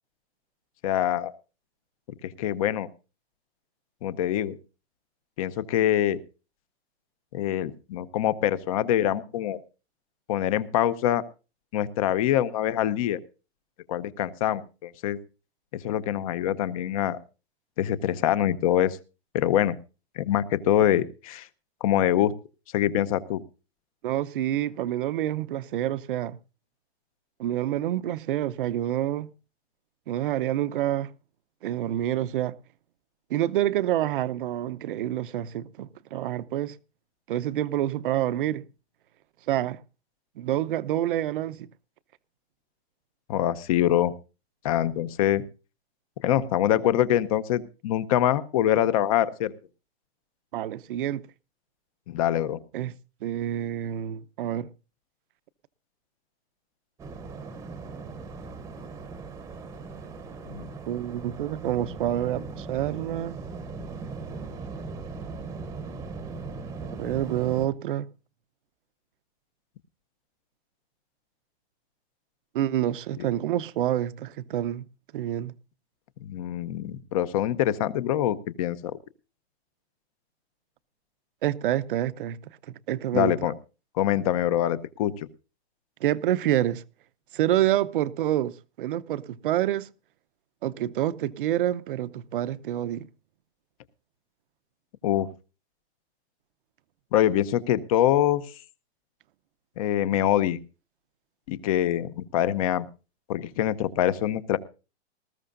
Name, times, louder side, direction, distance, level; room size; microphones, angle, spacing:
voice 1, 0.8-1.3 2.2-2.9 4.0-4.5 5.4-6.2 7.3-9.6 10.3-11.2 11.7-13.2 13.9-15.2 15.7-17.2 17.8-19.0 19.3-19.8 20.2-21.5 21.8-22.3 22.7-23.4 43.3-44.1 44.6-45.4 46.2-49.5 52.1-52.6 60.5-60.7 76.2-79.0 83.1-83.5 84.0-85.3 95.0-95.3 97.1-98.5 99.8-100.6 101.5-102.9 103.3-104.6, left 11 dB, 30° left, 0.7 m, -24 dB
voice 2, 24.0-26.4 27.4-29.3 30.1-31.1 31.6-32.5 33.3-36.8 37.3-38.7 39.5-39.8 40.4-41.7 50.5-51.2 52.7-52.9 53.2-54.7 60.9-63.4 66.8-68.1 72.5-74.8 75.1-75.5 81.4-82.4 82.9-83.4 86.0-86.8 87.3-89.9 90.6-93.1, right 12 dB, 50° right, 0.8 m, -27 dB
Waves surf, 57.0-67.7, right 4 dB, 10° right, 0.9 m, -39 dB
19.5 x 14.0 x 2.5 m
hypercardioid pair, 165°, 34 cm